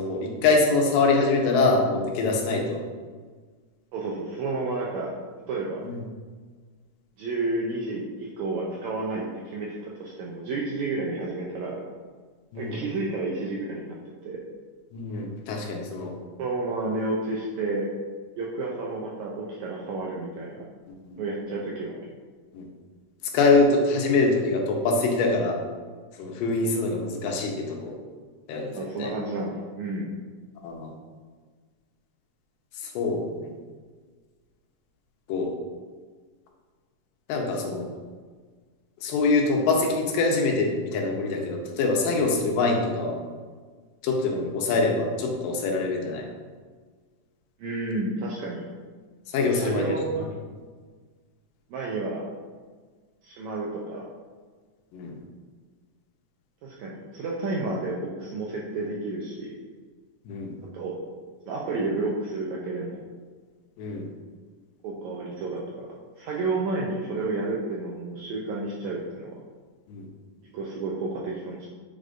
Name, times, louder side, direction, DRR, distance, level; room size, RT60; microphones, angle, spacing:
voice 1, 0.0-2.8 5.8-6.0 12.5-12.8 14.9-16.1 21.0-21.2 22.5-22.6 23.3-25.6 26.2-27.9 28.5-29.1 30.6-30.9 32.8-33.5 35.3-35.5 37.3-37.9 39.0-43.2 44.0-46.3 49.3-50.0 54.9-55.2 60.3-60.5 63.8-64.1 69.9-70.1, left 3 dB, 80° left, 1 dB, 2.5 m, -24 dB
voice 2, 3.9-5.1 5.5-5.8 7.2-11.8 12.5-14.0 14.2-14.4 16.4-17.9 18.4-20.6 21.2-22.0 28.7-30.1 47.6-48.6 49.4-50.3 51.7-52.2 53.2-54.0 56.6-59.5 60.7-61.0 61.5-63.0 64.8-65.9 66.2-69.4 70.5-71.7, right 3 dB, 80° right, -3 dB, 1.6 m, -31 dB
7.7 x 5.0 x 2.5 m, 1.5 s
omnidirectional pair, 4.0 m